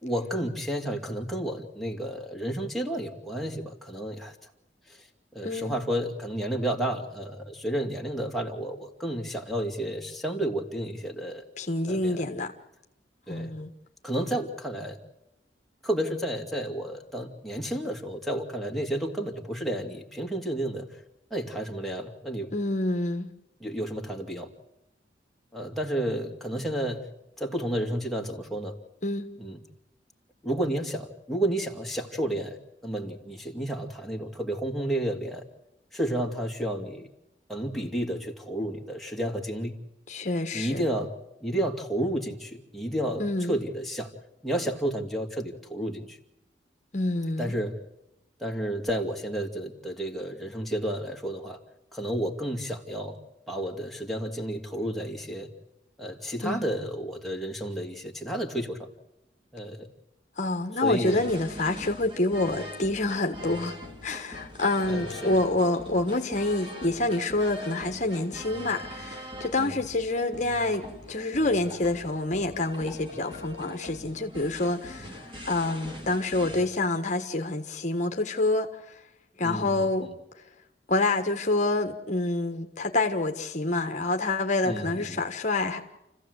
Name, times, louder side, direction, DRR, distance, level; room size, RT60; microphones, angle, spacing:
voice 1, 0.0-4.3 4.9-5.0 5.3-11.4 11.9-12.3 13.3-13.5 14.0-15.0 15.8-20.9 21.3-22.5 23.6-24.5 25.5-27.0 27.4-28.7 29.4-29.6 30.4-32.6 32.8-35.5 35.9-37.1 37.5-39.7 40.5-41.1 41.4-43.2 43.5-44.1 44.4-46.2 47.4-47.8 48.4-51.6 51.9-53.2 53.5-55.5 56.0-58.8 59.5-59.9 60.8-61.2 64.9-65.3 69.6-69.8 73.1-73.2 75.0-75.2 79.4-80.1 84.6-85.2, right 1 dB, ahead, -1 dB, 2.5 m, -31 dB
voice 2, 5.4-5.7 11.6-12.5 13.3-13.7 22.5-23.3 29.0-29.3 40.1-40.8 43.2-43.6 46.9-47.5 56.4-56.6 60.4-63.7 64.0-79.0 79.4-80.1 80.9-85.8, left 2 dB, 45° left, 5 dB, 1.4 m, -27 dB
sound 1, 60.9-76.7, left 1 dB, 30° right, 3.0 m, -42 dB
29.0 x 15.5 x 8.1 m, 0.93 s
head